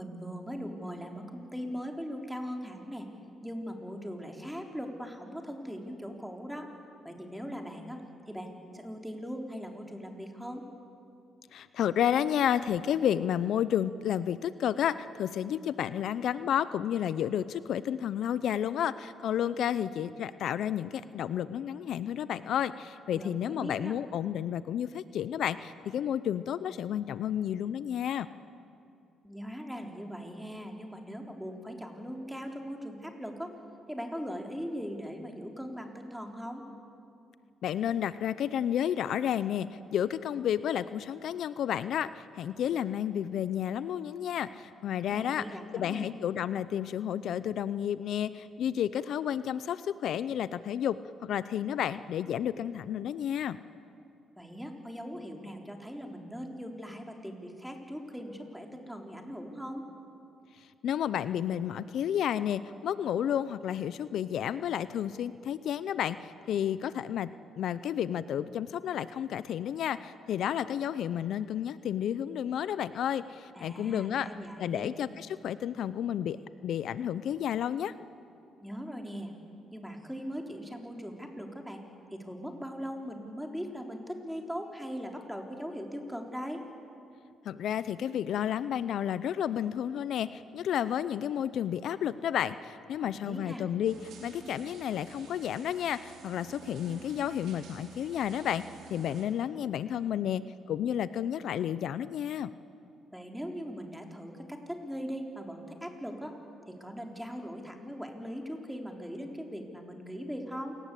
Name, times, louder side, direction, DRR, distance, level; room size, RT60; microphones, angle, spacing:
voice 1, 0.0-3.1 3.4-6.7 7.0-10.6 23.1-23.9 29.2-33.5 33.9-36.6 45.1-46.1 54.4-59.9 73.6-74.9 78.6-79.3 79.7-81.8 82.1-86.6 93.0-93.6 103.1-106.4 106.7-110.8, equal, ahead, 2 dB, 3.6 m, -40 dB
voice 2, 11.5-28.3 37.6-45.4 45.7-51.0 51.2-53.6 60.8-67.3 67.6-74.3 74.6-76.4 76.6-77.9 87.4-94.0 94.2-98.6 98.9-100.4 100.7-102.5, left 10 dB, 70° left, 15 dB, 0.6 m, -31 dB
sound 1, 93.8-99.2, right 4 dB, 75° right, 4.8 m, -50 dB
28.0 x 19.0 x 8.4 m, 2.5 s
cardioid pair, 90°, 0 cm